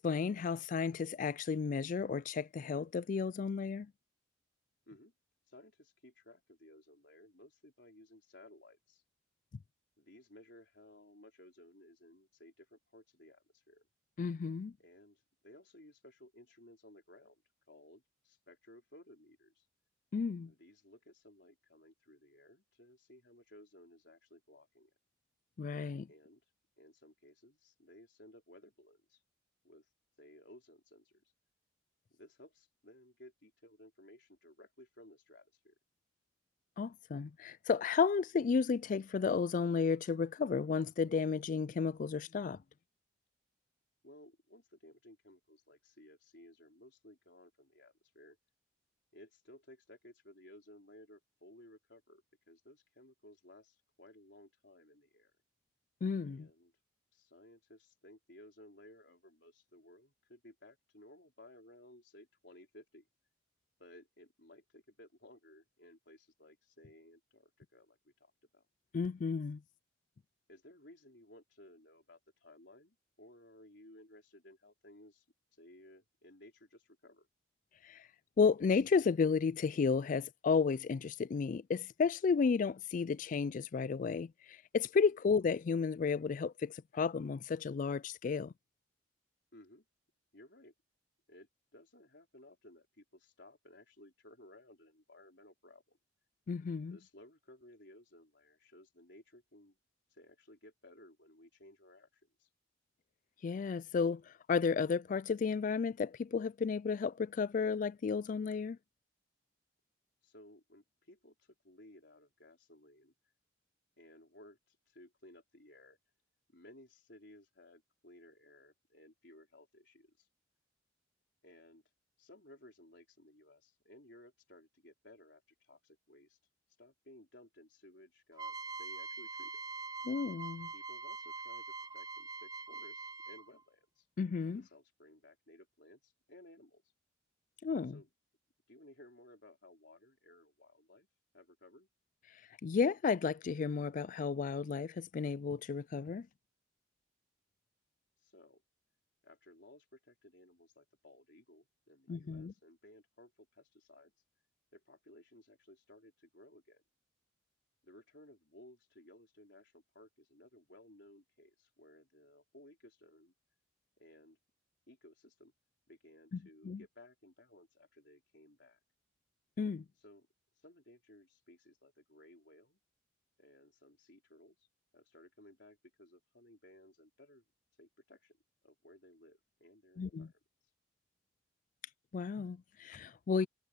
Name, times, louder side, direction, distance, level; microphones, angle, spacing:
voice 1, 0.0-3.9 14.2-14.7 20.1-20.5 25.6-26.1 36.8-42.6 56.0-56.5 68.9-69.6 77.8-78.0 78.4-88.5 96.5-97.0 103.4-104.2 104.5-108.8 130.0-130.7 134.2-134.6 137.6-138.0 142.6-146.3 152.1-152.5 166.3-166.4 166.6-166.8 169.6-169.9 180.0-180.3 182.1-183.5, left 5 dB, 45° left, 0.3 m, -33 dB
voice 2, 5.5-9.0 10.0-13.9 14.8-17.4 17.7-19.7 20.5-24.9 26.1-26.4 26.8-29.2 29.6-29.9 30.2-31.2 32.1-35.7 44.0-48.4 49.1-55.3 56.3-56.7 57.1-63.1 63.8-68.6 70.5-75.2 75.5-77.3 85.0-85.1 89.5-89.8 90.3-90.7 91.3-96.0 96.9-99.8 100.1-102.5 110.2-113.1 114.0-116.0 116.5-120.3 121.4-121.8 122.2-126.4 126.8-129.5 130.7-134.1 134.5-136.8 137.9-138.1 138.7-141.1 141.3-141.9 148.2-148.6 149.2-154.1 154.7-156.8 157.8-163.3 164.0-164.4 164.9-165.5 165.9-168.8 170.0-170.3 170.6-172.8 173.4-174.7 174.9-177.4 177.8-178.4 178.6-180.4, left 1 dB, 65° left, 4.9 m, -59 dB
sound 1, 128.4-133.6, right 4 dB, 20° right, 5.5 m, -44 dB
head